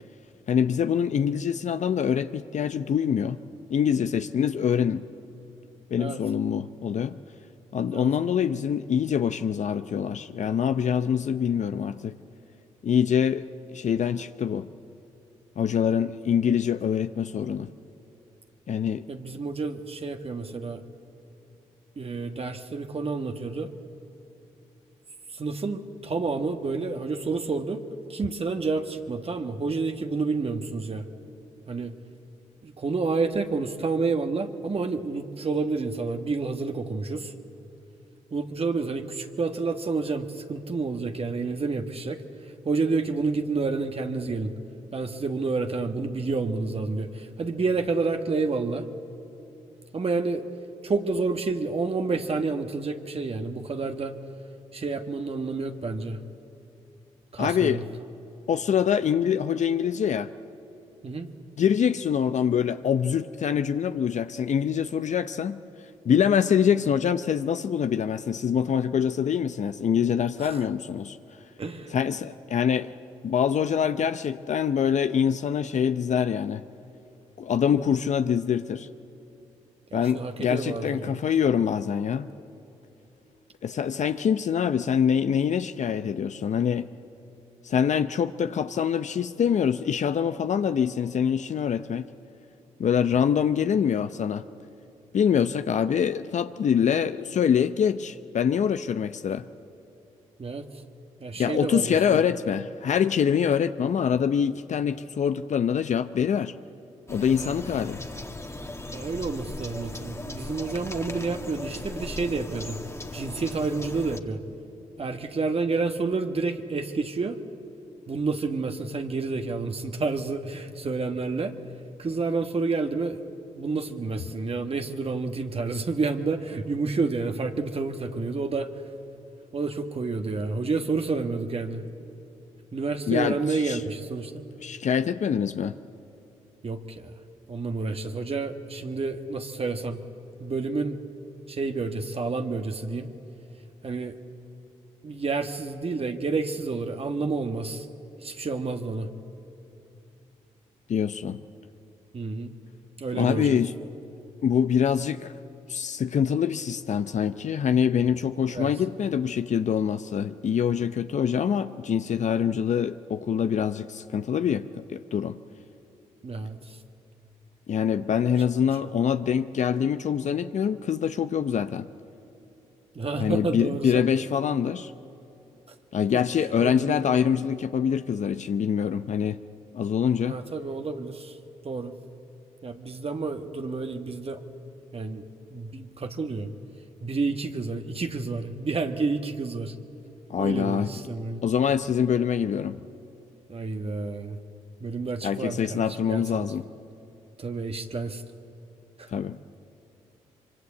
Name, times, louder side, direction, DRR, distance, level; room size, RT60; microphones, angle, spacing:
voice 1, 0.5-3.4 3.7-5.0 5.9-7.2 7.7-12.1 12.8-13.5 13.7-14.7 15.6-17.7 18.7-19.0 57.4-57.8 58.5-60.3 61.6-65.6 66.0-71.2 71.9-72.9 73.2-76.6 77.4-78.9 79.9-82.3 83.6-86.9 87.6-92.1 92.8-94.4 95.1-99.4 101.4-106.5 107.1-108.0 133.1-133.8 134.6-135.7 150.9-151.4 153.1-153.7 154.4-155.3 155.7-165.4 167.7-171.9 173.2-174.9 175.9-179.4 179.7-180.4 190.3-190.9 191.4-192.8 195.2-196.6 199.1-199.4, left 8 dB, 60° left, 11 dB, 0.7 m, -25 dB
voice 2, 19.1-20.8 22.0-23.7 25.3-27.8 28.1-31.1 31.7-31.9 32.6-37.3 38.3-44.5 44.9-48.9 49.9-50.4 50.8-54.1 54.7-56.2 57.3-57.8 61.0-61.3 70.4-70.6 71.6-72.0 79.9-81.2 100.4-100.6 101.2-102.3 107.3-107.6 108.9-112.8 113.1-114.4 115.0-117.4 118.1-121.5 122.0-123.2 123.6-128.7 129.5-131.8 132.7-134.4 136.6-137.1 137.5-140.0 140.4-141.0 141.5-143.1 143.8-144.2 145.0-147.9 148.2-149.1 152.1-152.5 153.0-153.6 158.5-158.7 166.2-166.8 168.1-168.3 168.6-168.7 172.9-174.1 176.1-176.2 176.6-177.0 180.3-181.4 181.6-181.9 182.6-184.4 184.9-185.2 185.5-186.5 187.0-189.7 190.4-191.4 193.5-194.4 194.8-196.5 197.4-198.2 199.0-199.1, right 3 dB, 45° right, 6 dB, 1.5 m, -29 dB
sound 1, 107.1-114.2, left 2 dB, 20° left, 1.9 m, -38 dB
24.5 x 23.5 x 8.4 m, 2.8 s
supercardioid pair, 50°, 14 cm